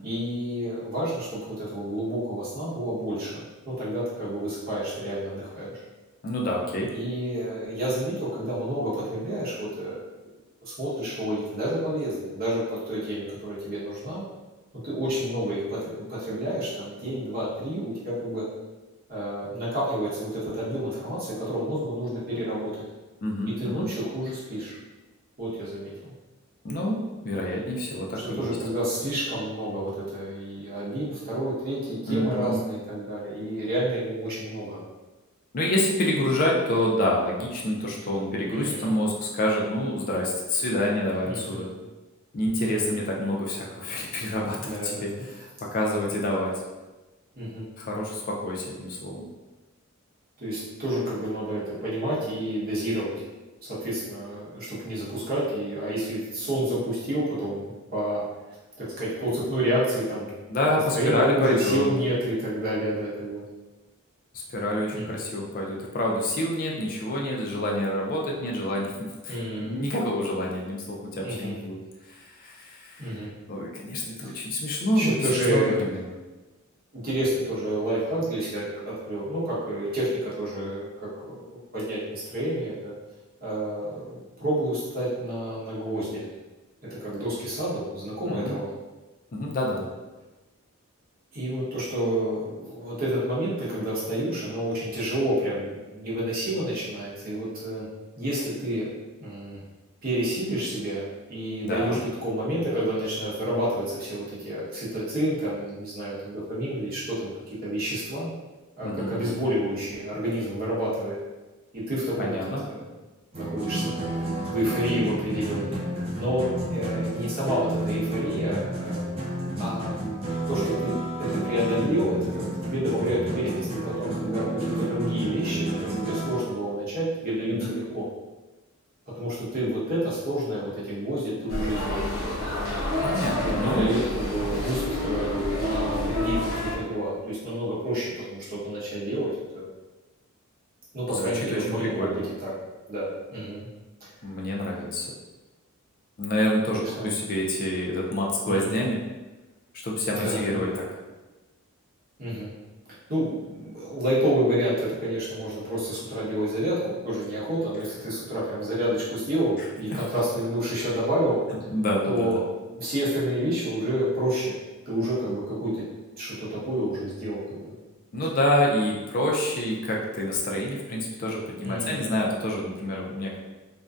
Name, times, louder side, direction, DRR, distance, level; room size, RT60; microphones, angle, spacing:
voice 1, 0.0-5.8 6.9-10.0 10.6-14.2 14.8-18.5 19.1-22.7 23.6-24.8 25.4-26.1 28.2-34.8 38.4-38.9 41.2-41.6 42.6-42.9 44.6-45.0 47.3-47.7 50.4-53.1 53.6-58.3 58.8-60.3 60.9-63.4 64.9-65.2 69.3-69.8 71.1-71.5 73.0-73.3 74.2-74.3 74.9-75.8 76.9-81.4 81.7-82.9 83.4-86.3 86.9-88.7 91.3-97.9 98.2-98.9 99.2-99.6 100.0-107.3 107.6-108.3 108.8-111.2 111.7-112.4 112.6-112.8 113.4-119.0 119.6-120.0 120.5-120.9 121.4-128.0 129.1-132.1 133.4-139.7 140.9-142.1 142.4-142.5 142.9-143.7 144.0-144.1 146.7-147.1 148.4-148.7 150.1-150.7 152.2-152.5 153.1-161.4 162.0-162.4 162.7-164.6 164.8-165.8 166.2-167.7 171.6-172.1, right 1 dB, 45° right, -8 dB, 0.9 m, -29 dB
voice 2, 6.2-6.9 23.2-23.9 26.6-28.6 32.1-32.6 35.5-41.7 42.3-46.5 47.8-49.3 60.5-61.9 64.3-68.9 69.2-71.8 72.1-73.1 73.5-76.1 88.3-88.6 89.3-89.9 101.6-102.0 108.8-109.4 112.2-112.6 127.5-127.7 133.0-134.0 141.1-142.2 144.2-145.1 146.2-149.0 149.8-150.7 159.9-160.0 161.7-162.4 168.1-173.4, left 1 dB, 40° left, -2 dB, 0.4 m, -27 dB
sound 1, 113.3-126.5, right 1 dB, 30° right, 0.5 m, -31 dB
sound 2, 131.5-136.8, left 1 dB, 70° left, 0.9 m, -28 dB
2.5 x 2.1 x 2.3 m, 1.1 s
head